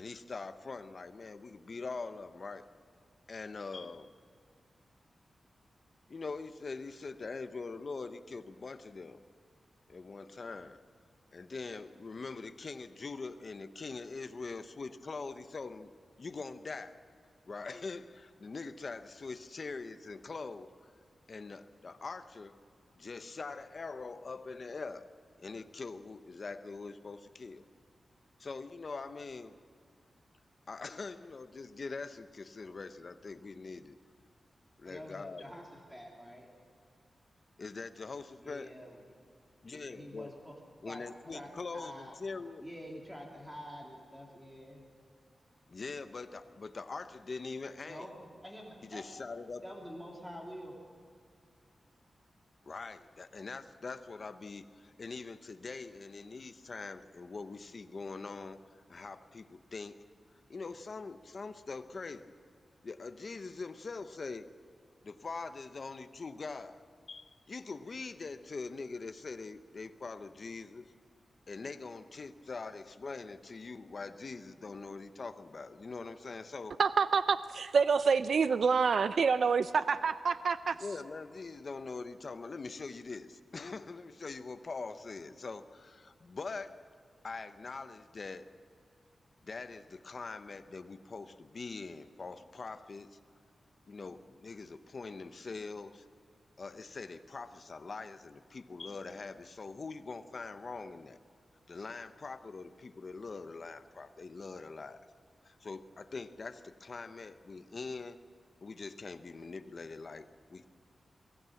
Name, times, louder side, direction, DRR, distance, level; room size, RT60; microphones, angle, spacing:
voice 1, 0.0-2.6 3.3-4.1 6.1-9.2 9.9-10.8 11.3-15.9 16.2-17.0 17.5-20.7 21.3-22.6 22.9-25.0 25.4-27.6 28.4-29.6 30.7-34.0 34.8-35.5 37.6-38.7 39.6-40.3 40.8-42.6 45.7-48.2 48.8-49.7 52.6-58.6 58.9-60.0 60.5-62.3 62.8-64.5 65.0-66.8 67.1-70.9 71.5-76.8 80.8-86.8 87.2-88.5 89.4-93.2 93.9-96.0 96.6-101.2 101.7-105.1 105.4-108.2 108.6-110.6, left 4 dB, 40° left, 11 dB, 0.8 m, -43 dB
voice 2, 34.8-35.6 35.9-36.5 38.4-39.0 39.7-40.5 40.8-41.0 41.3-42.2 42.6-44.8 47.9-49.0 49.6-50.7, equal, 5° right, -1 dB, 3.4 m, -47 dB
voice 3, 76.8-80.8, right 5 dB, 65° right, 13 dB, 0.4 m, -27 dB
23.0 x 16.5 x 7.8 m, 2.2 s
wide cardioid pair, 170°, 0 cm